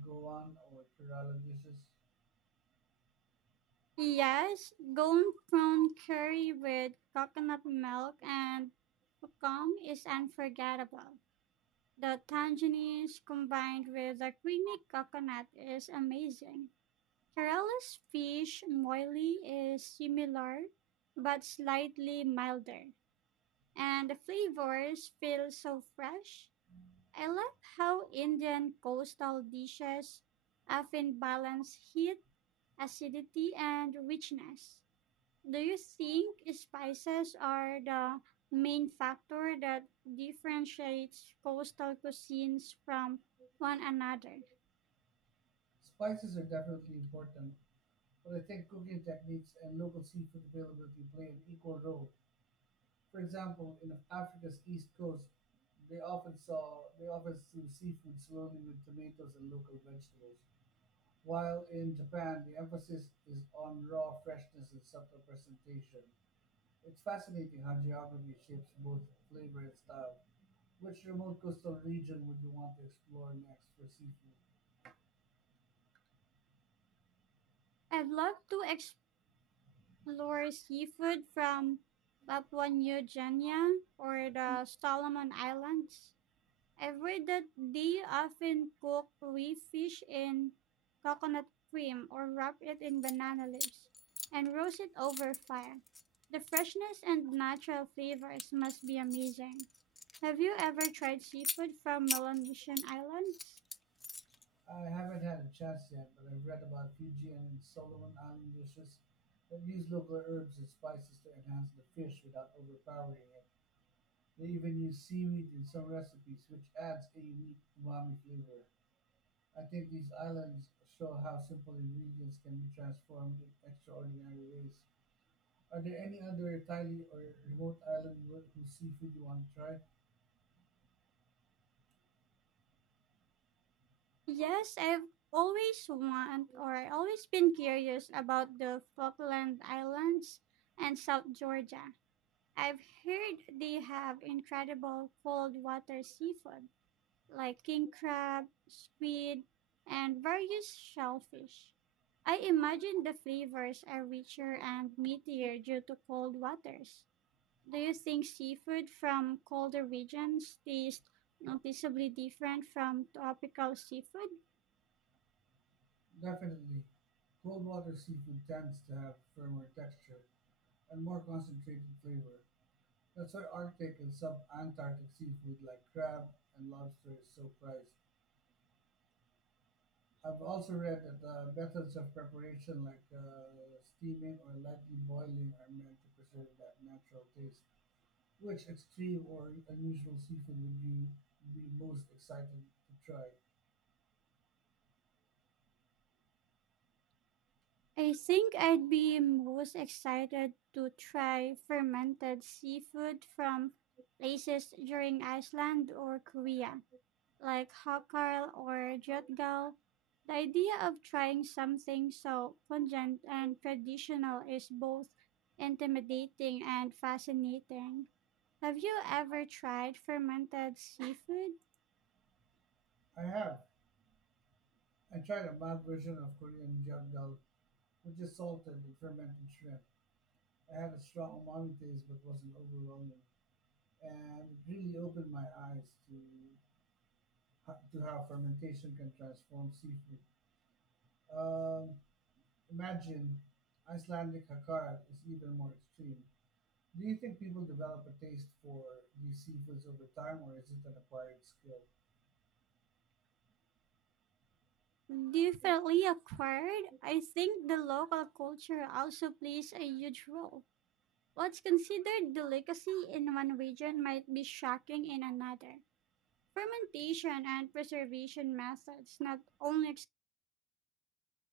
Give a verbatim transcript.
Goan or Kerala dishes. Yes, golden prawn curry with coconut milk and pucom is unforgettable. The tangerines combined with the creamy coconut is amazing. Kerala's fish moili is similar but slightly milder, and the flavors feel so fresh. I love how Indian coastal dishes often balance heat, acidity, and richness. Do you think spices are the main factor that differentiates coastal cuisines from one another? Spices are definitely important, but I think cooking techniques and local seafood availability play an equal role. For example, in Africa's east coast, they often saw they often stew seafood slowly with tomatoes and local vegetables. While in Japan, the emphasis is on raw freshness and subtle presentation. It's fascinating how geography shapes both flavor and style. Which remote coastal region would you want to explore next for seafood? I'd love to explore seafood from Papua New Guinea or the Solomon Islands. I've read that they often cook reef fish in coconut cream or wrap it in banana leaves and roast it over fire. The freshness and natural flavors must be amazing. Have you ever tried seafood from Melanesian islands? I haven't had a chance yet, but I've read about Fijian and Solomon Island dishes that use local herbs and spices to enhance the fish without overpowering it. They even use seaweed in some recipes, which adds a unique umami flavor. I think these islands show how simple ingredients can be transformed in extraordinary ways. Are there any other tiny or remote island wh- whose seafood you want to try? Yes, I've always want or I always been curious about the Falkland Islands and South Georgia. I've heard they have incredible cold water seafood like king crab, squid, and various shellfish. I imagine the flavors are richer and meatier due to cold waters. Do you think seafood from colder regions taste noticeably different from tropical seafood? Definitely. Cold water seafood tends to have firmer texture and more concentrated flavor. That's why Arctic and sub-Antarctic seafood like crab and lobster is so prized. I've also read that the methods of preparation like uh, steaming or lightly boiling are meant to preserve that natural taste. Which extreme or unusual seafood would you be most excited to try? I think I'd be most excited to try fermented seafood from places during Iceland or Korea, like Hakkarl or Jötgal. The idea of trying something so pungent and traditional is both intimidating and fascinating. Have you ever tried fermented seafood? I have. I tried a mild version of Korean jeongal, which is salted and fermented shrimp. I had a strong umami taste but wasn't overwhelming, and it really opened my eyes to ho- to how fermentation can transform seafood. Um, Imagine Icelandic hakar is even more extreme. Do you think people develop a taste for these seafoods over time, or is it an acquired skill? Differently acquired, I think the local culture also plays a huge role. What's considered delicacy in one region might be shocking in another. Fermentation and preservation methods not only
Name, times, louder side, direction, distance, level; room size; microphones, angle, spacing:
voice 1, 0.0-1.8 26.7-26.9 46.0-47.6 48.2-52.1 53.1-55.3 55.8-60.4 61.2-66.1 66.8-70.2 70.8-74.3 74.8-74.9 82.2-82.3 84.5-84.6 104.7-109.0 109.5-113.4 114.4-118.6 119.5-124.8 125.7-129.8 136.5-136.6 154.5-154.6 155.4-155.5 166.1-166.8 167.4-170.2 170.9-172.4 173.2-177.9 180.2-186.0 186.3-187.6 188.4-193.4 209.1-209.3 213.4-213.5 223.1-223.6 225.1-227.4 228.0-229.8 230.7-233.2 234.0-236.6 237.7-240.2 241.3-242.0 242.7-243.5 243.9-246.3 246.9-251.8 255.6-255.7, right 3 dB, 55° right, 1.3 m, -44 dB
voice 2, 4.0-8.7 9.4-11.2 12.0-16.7 17.4-20.7 21.2-22.9 23.8-26.5 27.1-30.2 30.7-32.2 32.8-34.7 35.4-38.2 38.5-43.2 43.6-44.4 77.9-78.9 80.1-81.8 82.3-86.1 86.8-90.5 91.0-91.4 91.7-93.8 94.3-95.8 96.3-99.7 100.2-103.6 134.3-135.1 135.3-140.4 140.8-141.9 142.6-146.7 147.3-149.4 149.9-151.6 152.2-157.0 157.7-161.0 161.4-164.4 198.0-203.7 204.2-206.8 207.4-209.7 210.3-215.0 215.6-218.1 218.6-221.5 255.1-260.6 261.4-265.8 266.6-270.1, right 14 dB, 90° right, 0.5 m, -37 dB
sound 1, 92.9-93.2 93.5-94.8 95.0-96.6 97.3-97.7 98.1-100.2 100.6-101.6 102.1-102.9 103.2-104.4, left 2 dB, 15° left, 0.8 m, -41 dB
6.9 x 3.8 x 4.4 m
cardioid pair, 100°, 0 cm